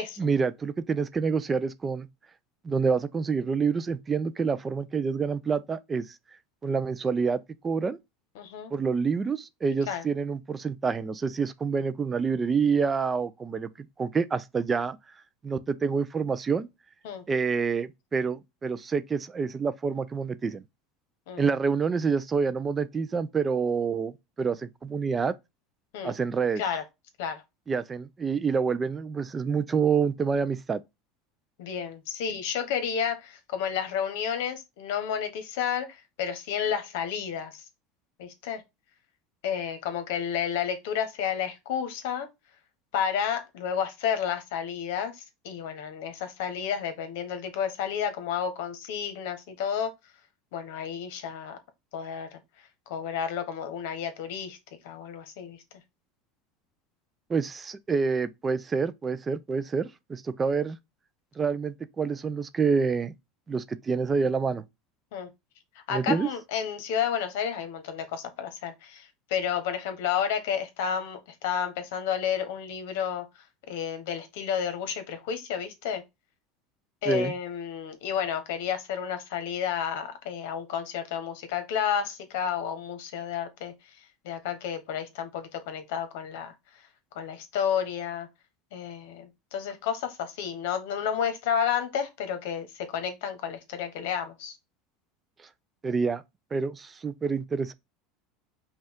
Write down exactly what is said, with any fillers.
Mira, tú lo que tienes que negociar es con dónde vas a conseguir los libros. Entiendo que la forma en que ellas ganan plata es con la mensualidad que cobran Ujú, por los libros. Ellas claro. tienen un porcentaje, no sé si es convenio con una librería o convenio que- con qué, hasta ya no te tengo información, Mm, eh, pero, pero sé que es- esa es la forma que monetizan. En las mm, reuniones ellas todavía no monetizan, pero, pero hacen comunidad, mm. hacen redes Claro, claro. y hacen y, y la vuelven, pues es mucho un tema de amistad. Bien, sí, yo quería, como en las reuniones, no monetizar, pero sí en las salidas, ¿viste? Eh, como que la, la lectura sea la excusa para luego hacer las salidas y bueno, en esas salidas, dependiendo del tipo de salida, como hago consignas y todo, bueno, ahí ya poder cobrarlo como una guía turística o algo así, ¿viste? Pues eh, puede ser, puede ser, puede ser. Pues toca ver realmente cuáles son los que los que tienes ahí a la mano. Mm. ¿Sí me Acá en, entiendes? en Ciudad de Buenos Aires hay un montón de cosas para hacer, pero por ejemplo, ahora que estaba, estaba empezando a leer un libro eh, del estilo de Orgullo y Prejuicio, ¿viste? Sí. Em, y bueno, quería hacer una salida eh, a un concierto de música clásica o a un museo de arte de acá que por ahí está un poquito conectado con la, con la historia. Eh, entonces, cosas así, no, no, no muy extravagantes, pero que se conectan con la historia que leamos. Sería, pero súper interesante.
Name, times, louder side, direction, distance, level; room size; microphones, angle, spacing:
voice 1, 0.2-2.1 2.6-6.1 6.6-8.0 8.7-13.7 14.0-15.0 15.4-16.7 17.3-20.6 21.4-25.3 26.0-26.6 27.7-30.8 57.3-60.8 61.4-63.1 63.5-64.6 65.9-66.3 77.1-77.3 95.8-96.2 96.5-97.7, right 5 dB, 20° right, 0.4 m, -27 dB
voice 2, 8.3-8.7 9.9-10.0 17.0-17.2 21.3-21.5 25.9-26.1 26.6-26.8 27.2-27.4 31.6-37.6 38.2-38.6 39.4-42.3 42.9-49.9 50.5-51.6 51.9-52.4 52.9-54.6 54.8-55.6 65.1-65.3 65.7-73.3 73.7-76.0 77.0-83.7 84.2-86.5 87.1-88.3 88.7-94.5, left 8 dB, 75° left, 1.2 m, -31 dB
5.2 x 2.4 x 3.5 m
supercardioid pair, 135°, 0 cm